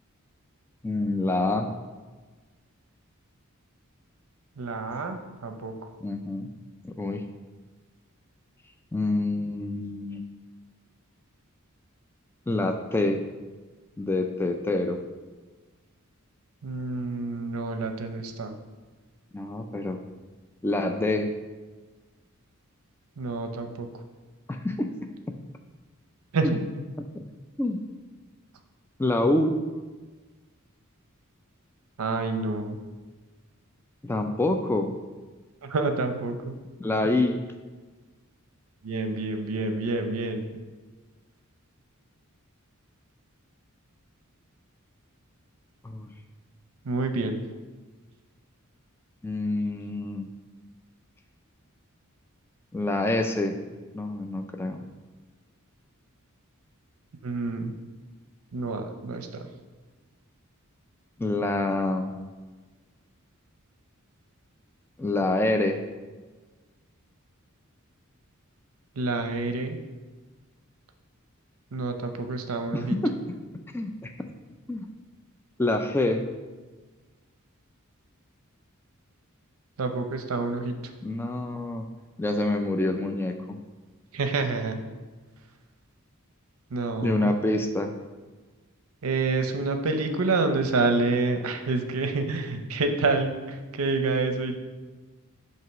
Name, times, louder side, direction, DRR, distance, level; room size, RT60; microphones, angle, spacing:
voice 1, 0.8-1.7 6.0-6.5 6.8-7.2 8.9-10.2 12.5-13.3 14.0-15.0 19.3-20.0 20.6-21.3 24.5-24.9 26.4-26.6 27.1-27.2 27.6-27.8 29.0-29.6 34.0-34.9 36.8-37.4 45.8-46.1 49.2-50.3 52.7-53.6 53.9-54.8 61.2-62.2 65.0-65.8 72.7-73.2 73.7-74.1 74.7-74.9 75.6-76.2 81.0-81.9 82.2-83.6 87.0-87.9, left 2 dB, 10° left, 5 dB, 0.3 m, -26 dB
voice 2, 4.6-5.7 16.6-18.6 23.2-23.9 26.3-26.6 32.0-32.8 35.6-36.5 38.8-40.4 46.9-47.4 57.2-57.7 58.5-59.5 69.0-69.8 71.7-73.0 79.8-80.8 84.1-84.8 86.7-87.4 89.0-94.6, right 3 dB, 80° right, 6 dB, 0.6 m, -28 dB
7.7 x 2.9 x 6.0 m, 1.3 s
head